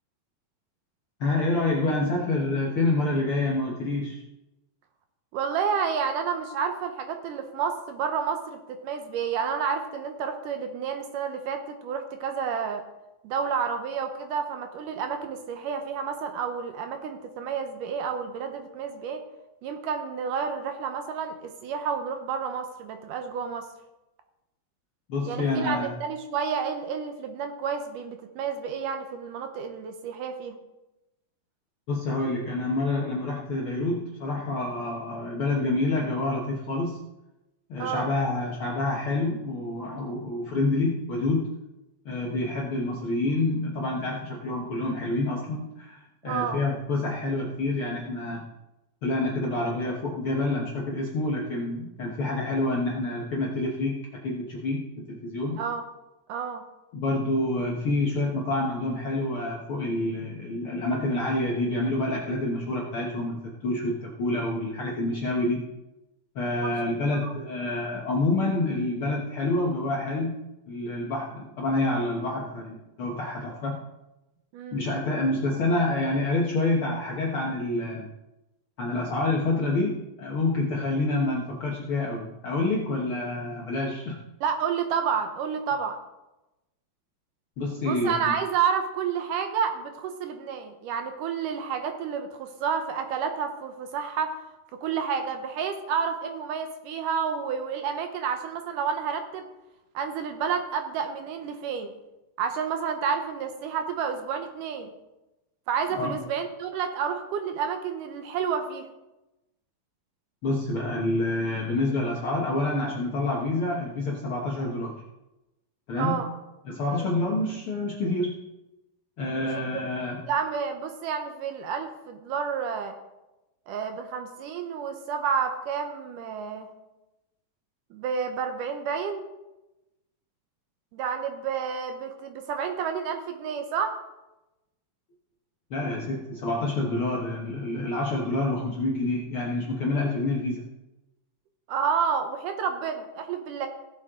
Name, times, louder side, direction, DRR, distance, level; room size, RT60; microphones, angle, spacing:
voice 1, 1.2-4.2 25.1-25.9 31.9-37.0 37.7-41.5 42.0-48.5 49.0-55.6 56.9-65.6 66.3-70.4 70.7-73.8 74.7-78.1 78.8-84.2 87.6-88.3 105.9-106.2 110.4-115.0 115.9-116.2 116.6-118.3 119.2-120.2 135.7-140.7, left 2 dB, 60° left, -2 dB, 1.5 m, -27 dB
voice 2, 5.3-12.8 13.2-19.2 19.6-23.7 25.2-30.6 37.8-38.1 46.2-46.6 55.5-55.9 56.3-56.6 66.6-66.8 67.2-67.3 74.5-74.8 84.4-86.0 87.8-94.3 94.8-99.5 99.9-101.9 102.4-104.9 105.7-108.9 116.0-116.3 116.9-117.1 119.4-119.7 120.3-123.0 123.7-126.7 127.9-129.2 130.9-134.0 141.7-143.7, right 6 dB, 75° right, 6 dB, 2.3 m, -30 dB
17.0 x 7.4 x 3.7 m, 0.97 s
omnidirectional pair, 4.1 m